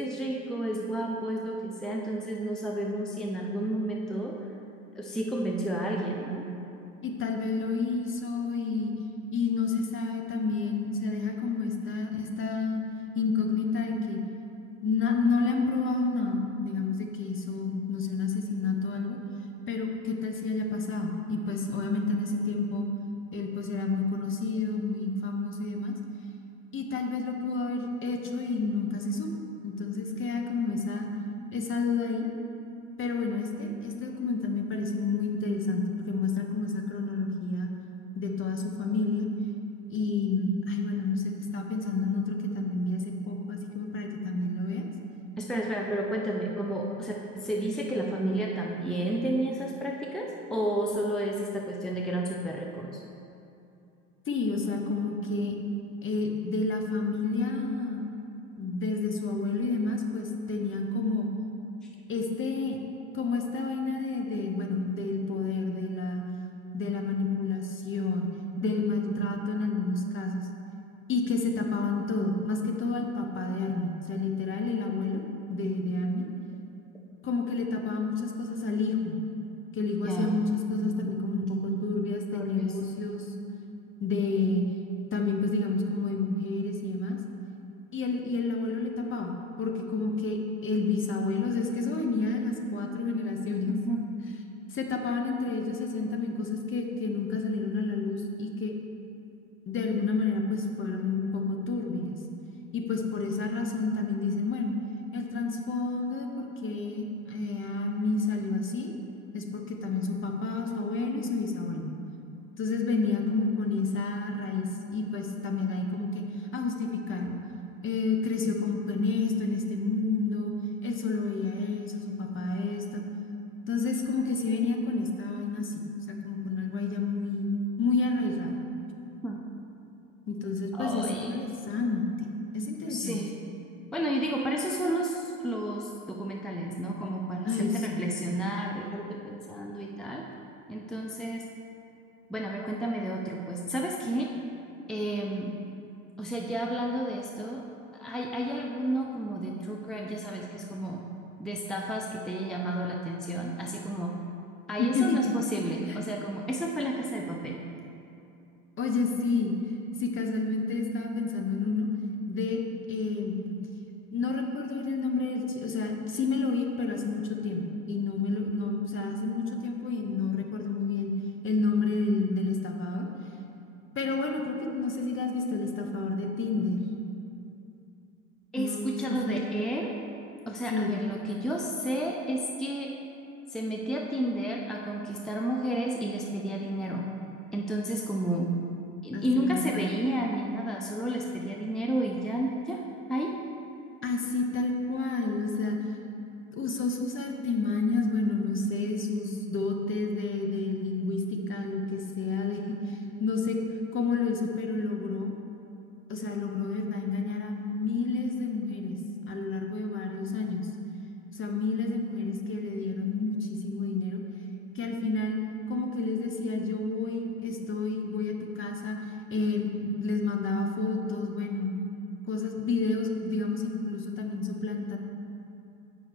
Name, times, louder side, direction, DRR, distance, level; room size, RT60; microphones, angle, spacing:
voice 1, 0.0-4.3 5.0-6.5 45.4-53.0 68.6-69.2 80.0-80.4 80.7-81.9 82.3-82.7 93.7-94.0 129.2-129.4 130.7-131.3 132.9-133.3 133.9-140.2 140.7-141.4 142.3-144.3 144.9-145.5 146.2-147.6 148.0-151.0 151.4-154.1 154.7-157.6 178.5-179.9 180.5-182.9 183.5-187.1 187.5-188.5 189.0-192.8 193.1-193.3, right 1 dB, ahead, -1 dB, 0.5 m, -31 dB
voice 2, 7.0-8.9 9.3-12.8 13.1-14.2 14.8-19.2 19.7-22.9 23.3-26.0 26.7-29.3 29.6-31.1 31.5-32.3 33.0-37.7 38.1-39.3 39.9-44.9 54.3-55.6 56.0-58.1 58.6-61.3 62.1-62.8 63.1-66.2 66.7-68.3 68.6-70.5 71.1-75.2 75.5-76.3 77.2-79.2 79.7-83.3 84.0-84.7 85.1-87.2 87.9-93.8 94.7-98.7 99.7-102.2 102.7-104.7 105.1-108.9 109.3-111.9 112.6-116.2 116.5-117.4 117.8-120.5 120.8-123.0 123.7-127.5 127.8-128.6 130.3-132.3 132.5-133.2 137.4-138.1 154.8-155.3 155.9-156.0 158.8-159.5 160.0-161.9 162.3-162.6 162.9-163.6 164.1-171.1 171.4-173.1 173.9-176.9 178.6-179.4 180.7-180.9 189.1-189.9 194.0-195.8 196.5-203.6 203.9-205.3 206.1-209.0 209.3-210.7 211.3-214.2 214.7-215.4 215.7-219.0 219.3-221.8 222.3-225.0, left 3 dB, 30° left, 3 dB, 0.9 m, -30 dB
7.4 x 5.5 x 4.5 m, 2.7 s
hypercardioid pair, 80°, 39 cm